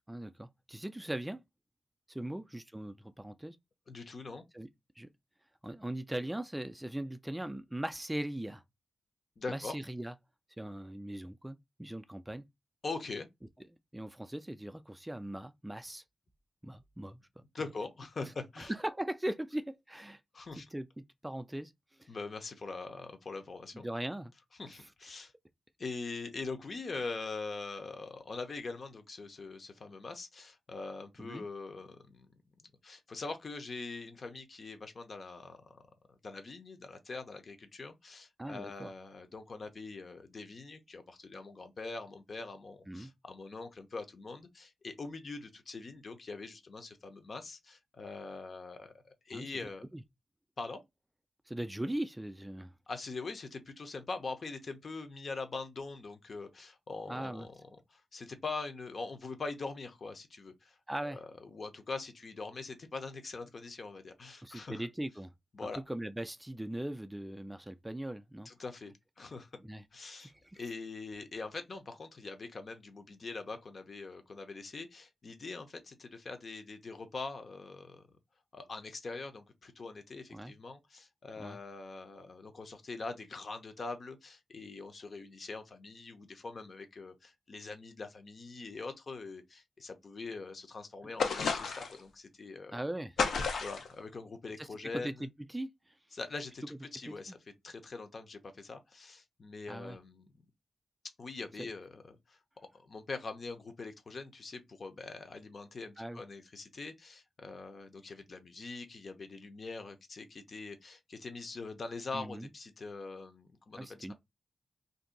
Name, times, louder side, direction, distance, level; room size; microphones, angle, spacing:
voice 1, 0.1-1.4 2.1-3.6 4.5-4.7 5.0-5.1 5.6-8.6 9.5-10.1 10.6-12.4 13.9-16.0 16.6-17.4 18.6-20.2 20.5-21.7 22.0-22.1 23.7-24.3 31.2-31.4 38.4-38.9 42.9-43.1 49.3-50.0 51.5-52.7 57.1-57.5 60.9-61.2 64.4-65.3 65.9-68.5 69.6-69.8 70.4-70.6 80.3-80.5 81.4-81.6 92.7-93.1 94.6-94.7 94.9-95.7 97.1-97.4 99.7-100.0 101.6-101.7 106.0-106.2 112.1-112.5 113.8-114.1, right 1 dB, 5° right, 0.3 m, -40 dB
voice 2, 3.9-4.4 9.4-9.8 12.8-13.3 17.5-18.7 20.3-20.7 22.1-23.9 24.6-25.3 25.8-32.4 32.8-35.8 36.2-49.8 50.6-50.8 52.9-60.8 61.1-64.8 65.5-65.8 68.4-69.5 69.9-78.0 78.5-92.8 93.6-95.2 96.1-97.4 97.6-100.3 101.2-102.4 102.7-114.1, left 3 dB, 45° left, 0.6 m, -43 dB
sound 1, 91.2-92.0 93.2-93.9, left 5 dB, 85° left, 0.6 m, -31 dB
2.6 x 2.6 x 3.8 m
wide cardioid pair, 150°, 0 cm